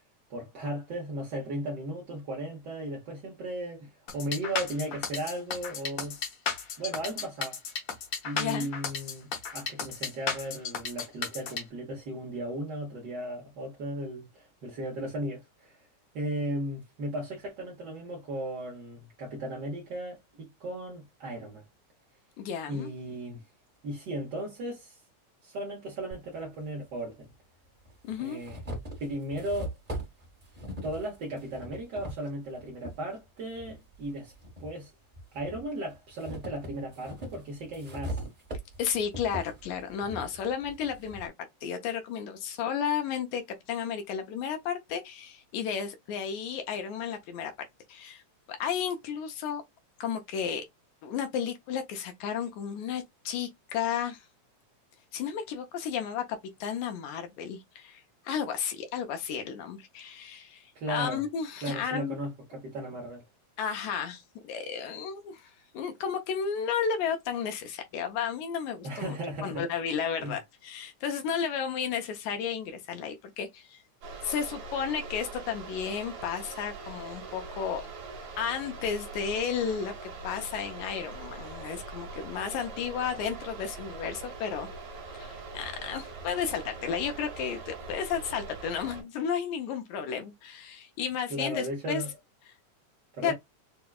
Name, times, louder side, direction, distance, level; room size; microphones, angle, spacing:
voice 1, 0.3-6.2 6.8-7.6 8.2-15.7 16.1-21.6 22.7-23.4 23.8-25.0 25.4-27.3 28.2-28.6 29.0-29.7 30.8-34.3 34.6-34.9 35.3-38.2 60.7-61.2 61.6-63.2 68.8-69.6 70.2-70.4 91.3-92.1 93.2-93.3, right 1 dB, 75° right, 0.9 m, -36 dB
sound 1, 4.1-11.6, left 6 dB, 60° left, 1.3 m, -34 dB
voice 2, 8.3-8.7 22.4-22.9 28.0-28.4 38.8-41.3 41.6-43.4 43.7-47.5 47.9-48.2 48.5-49.6 50.0-50.7 51.0-54.2 55.1-62.2 63.6-73.8 74.2-77.8 78.4-79.9 80.2-84.7 85.1-92.0 93.2-93.3, left 7 dB, 85° left, 2.0 m, -33 dB
sound 2, 26.1-26.2 27.3-27.4 27.9-33.0 33.5-34.7 35.1-41.3, equal, 25° right, 0.8 m, -41 dB
sound 3, 74.0-89.0, right 3 dB, 55° right, 1.4 m, -42 dB
5.9 x 2.2 x 2.3 m
omnidirectional pair, 3.3 m